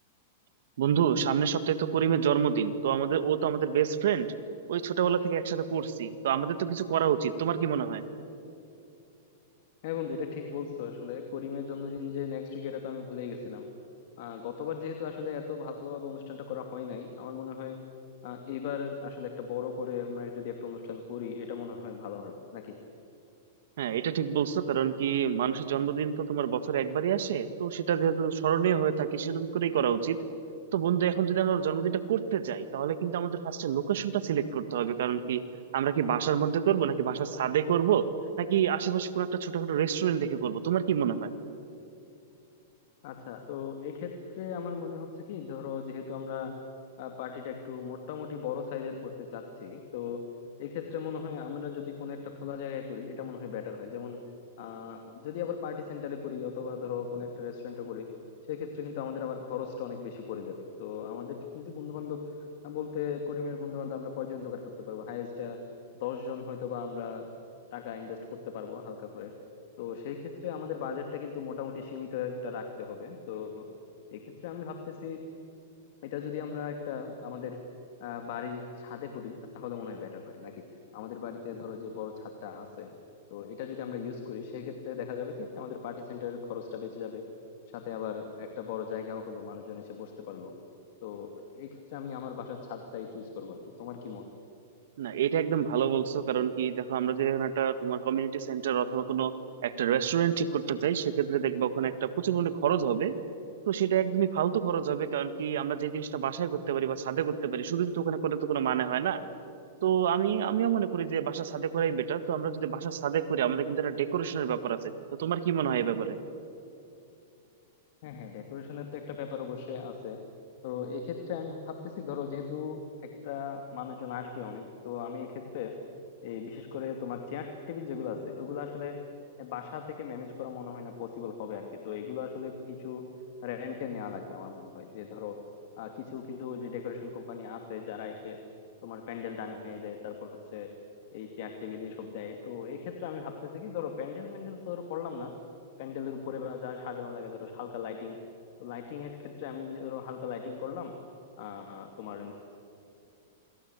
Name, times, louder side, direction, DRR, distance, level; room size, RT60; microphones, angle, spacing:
voice 1, 0.8-4.3 4.7-8.0 23.8-30.2 30.7-35.4 35.7-38.1 38.4-41.3 95.0-99.3 99.6-103.1 103.7-109.2 109.8-114.9 115.2-116.2, right 8 dB, 70° right, 11 dB, 1.8 m, -28 dB
voice 2, 9.8-13.7 14.2-17.8 18.2-22.8 43.0-46.5 47.0-50.2 50.6-54.2 54.6-58.1 58.4-62.3 62.6-65.6 65.9-67.3 67.7-69.3 69.8-73.7 74.1-75.2 76.0-77.6 78.0-80.6 80.9-82.9 83.3-87.2 87.7-90.5 91.0-94.2 118.0-120.2 120.6-122.8 123.2-125.7 126.2-129.0 129.4-133.0 133.4-135.4 135.8-138.4 138.8-140.7 141.1-145.3 145.8-148.2 148.6-151.0 151.4-152.3, left 7 dB, 60° left, 4 dB, 2.8 m, -38 dB
28.0 x 23.0 x 8.3 m, 2.7 s
hypercardioid pair, 130°, 0 cm